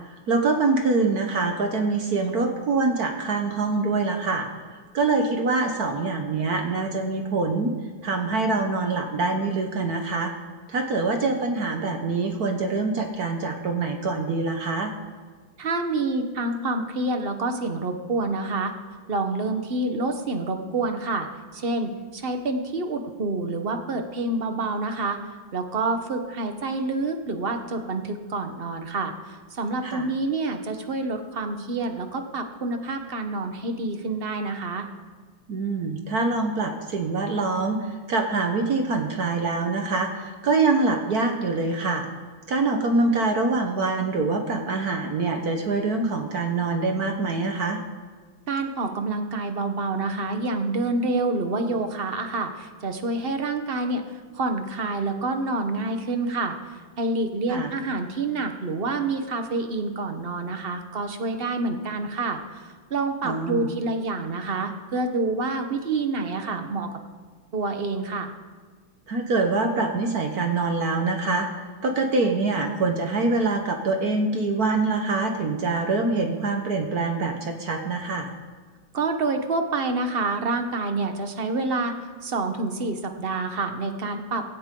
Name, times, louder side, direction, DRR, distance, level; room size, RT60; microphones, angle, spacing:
voice 1, 0.3-4.5 4.9-7.7 8.0-10.3 10.7-14.9 29.8-30.1 35.5-42.0 42.5-47.8 57.5-57.7 63.2-63.7 69.1-78.3, right 3 dB, 55° right, 4 dB, 1.5 m, -25 dB
voice 2, 15.6-18.7 19.1-21.3 21.5-25.2 25.5-34.9 48.5-54.0 54.3-56.5 57.0-66.9 67.5-68.3 78.9-81.9 82.2-84.5, right 3 dB, 35° right, 6 dB, 1.0 m, -27 dB
16.5 x 15.5 x 3.8 m, 1.5 s
omnidirectional pair, 2.1 m